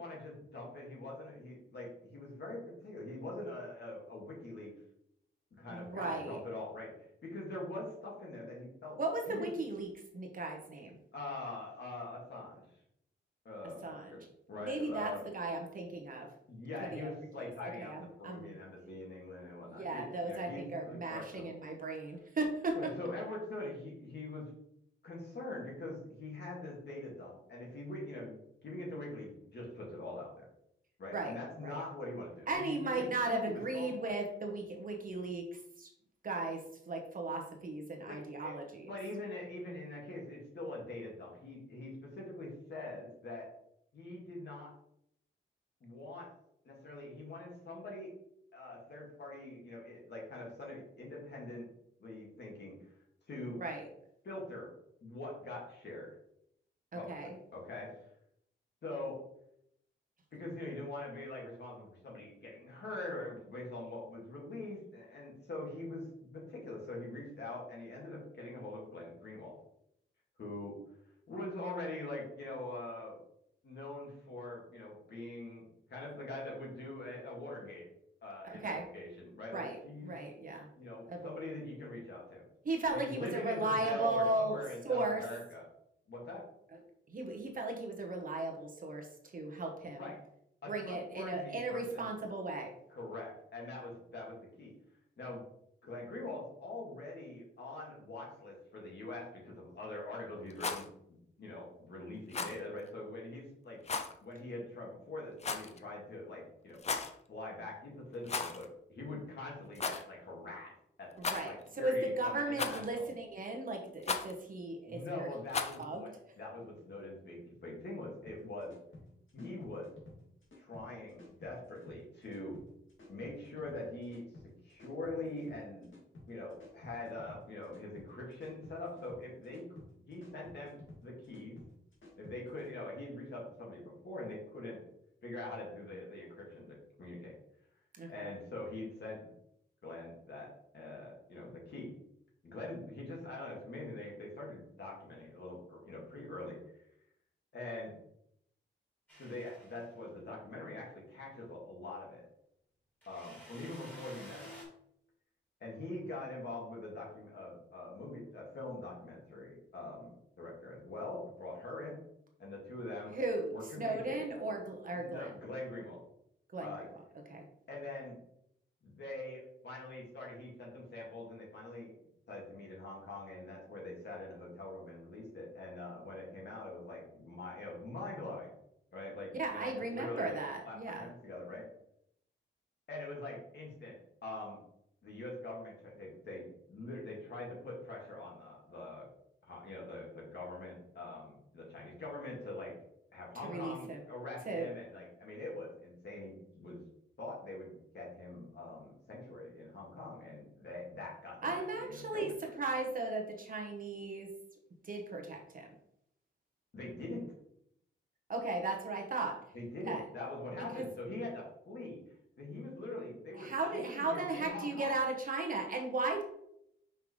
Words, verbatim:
want to just dump it. He wasn't, he like, he was very particular. He wasn't a, a, a WikiLeaks kind of right. dump it all, right? Because there was stuff in there that he felt. What was the WikiLeaks guy's name? Uh, uh, Assange. Uh, Assange. Right. Maybe that's uh, the guy I'm thinking of. Yeah, he was like hiding okay, out the Colombian um, embassy in England and whatnot. Yeah, he, those yeah, I think are mashing in my brain. So Edward Snowden, he, he was concerned because he had this data dump, and if he would, you know, giving it to WikiLeaks just puts it all out there. Right. right. And that's right. not what he wanted to do. And he might not have agreed with the Wiki, WikiLeaks guys' like philosophies and ideologies. But even even in that case, it's still a data dump. He he specifically says that he did not want necessarily. He wanted somebody, uh, third party, you know, like kind of somebody independently thinking to right. filter what got shared. Okay. Publicly, okay. So. Because you know you didn't want to be like responsible for somebody getting hurt or based on what was released, and so he was meticulous. So he reached out and he ended up getting a hold of Glenn Greenwald, who was already like you know uh, known for you know being kind of the guy that would do a, a Watergate uh, okay. investigation, right? Right, like right, yeah. You know somebody that you can reach out to. He felt like he was a reliable source. What's that? He, he felt like he was a reliable source to help him right. bring it in a, in a responsible way. Correct, and that was that was the key. Now, Glenn Greenwald's already on watch lists for the U S because of other articles he's written, you know, releasing data, right? So when he's like, when he had tried before this, he tried to like, you know, fly back into the but he would constantly get like harassed. Right. Like so is the government listening in? Like, does he? Is no, well, that was what, that was what Snowden's big big thing was. It was he was trying desperately to make sure that he securely and you know had uh, you know his encryption set up. So if they he sent them the keys, if they could, you know, he'd reached out to somebody before and they couldn't figure out how to do the, the encryption to communicate, okay. and so he sent Glenn that, uh, you know, the key. Glenn, he just, I don't know, it's amazing. They, they started documenting a little, you know, pretty early. And so they, that's what the documentary actually catches a, a lot of it. Um, and even before he met. And he got involved with a document, a, a movie, a film documentary um, director as well, brought her in, and the two of them. Who, Snowden or, or Glenn? No, Glenn Greenwald. Glenn uh, Greenwald, okay. And then they finally started, he sent them samples and they finally decided to meet in Hong Kong, and that's where they sat in a hotel room and released it. And uh, when it came out, it was like my, you know, mind-blowing, right? Like, yeah, you know, I remember that, yeah. Together, right? And it was like instant. Um, the U S government, they, they literally, they tried to put pressure on the, the you know, the, the government, um, the Chinese government to like have Hong Kong arrest him. And like, I mean, it was insane. He was thought they would get him um, sanctuary in Hong Kong, and they, that got. I'm actually surprised though that the Chinese did protect him. They didn't. Okay, that's what I thought. They didn't. That, that was what happened. So he had to flee. He was literally. They were how did? How the heck do you get out of China? And why?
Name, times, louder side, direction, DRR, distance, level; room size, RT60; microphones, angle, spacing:
voice 1, 0.0-4.7 5.5-9.0 9.3-9.5 11.1-12.6 13.4-13.8 14.1-14.2 14.5-15.3 16.5-21.5 22.7-24.5 25.0-30.4 31.0-34.1 38.1-38.6 38.9-43.5 43.9-44.7 45.8-46.3 46.6-48.1 48.5-51.7 52.0-52.9 53.3-53.6 54.2-54.7 55.0-56.1 56.9-57.9 58.8-59.2 60.3-69.5 70.4-70.7 71.3-73.2 73.6-75.6 75.9-77.9 78.2-80.1 80.8-82.4 82.9-85.6 86.1-86.4 89.8-90.2 90.6-92.1 92.9-94.7 95.2-95.4 95.8-100.9 101.4-103.8 104.2-106.8 107.3-110.7 111.0-111.1 111.4-113.1 114.9-118.7 119.3-119.9 120.6-122.6 123.1-124.3 124.6-125.9 126.3-129.6 130.1-131.6 132.2-134.8 135.2-137.3 138.1-139.2 139.8-141.9 142.4-146.6 147.5-147.9 149.2-152.3 153.1-154.5 155.6-162.0 162.4-163.2 163.5-164.2 164.9-166.0 166.6-166.9 167.7-168.1 168.8-171.9 172.3-178.5 178.9-181.7 182.9-184.6 185.0-189.1 189.5-192.7 193.1-196.8 197.2-202.3 206.7-207.2 209.5-215.0, left 2 dB, 60° left, -3 dB, 2.1 m, -44 dB
voice 2, 5.7-6.4 9.0-11.0 13.8-14.1 14.6-16.3 16.8-17.1 17.4-18.0 18.2-18.5 19.6-22.8 31.1-31.3 31.6-31.8 32.5-35.5 35.8-35.9 36.2-38.9 53.6-53.9 56.9-57.4 78.4-78.8 79.5-79.8 80.0-80.7 81.1-81.3 82.6-84.6 84.8-85.2 87.1-89.1 89.3-90.0 90.7-92.7 111.2-115.3 115.8-116.1 138.0-138.3 163.1-165.3 166.5-166.9 167.3-167.4 179.4-181.1 193.4-194.0 194.5-194.7 201.4-204.3 204.8-205.7 208.3-209.4 209.8-210.0 210.7-210.9 213.4-216.2, right 2 dB, 45° right, 2 dB, 1.1 m, -36 dB
Rattle, 100.5-100.9 102.3-102.6 103.8-104.1 105.4-105.8 106.7-107.1 108.2-108.7 108.9-109.0 109.7-110.0 111.2-111.7 112.6-113.0 114.0-114.3 115.5-115.8, left 4 dB, 35° left, 0.5 m, -36 dB
sound 1, 118.3-132.7, left 2 dB, 80° left, 2.4 m, -54 dB
sound 2, 149.1-150.1 153.0-154.6, equal, 10° left, 2.4 m, -52 dB
5.5 x 5.4 x 3.2 m, 0.73 s
wide cardioid pair, 180°, 20 cm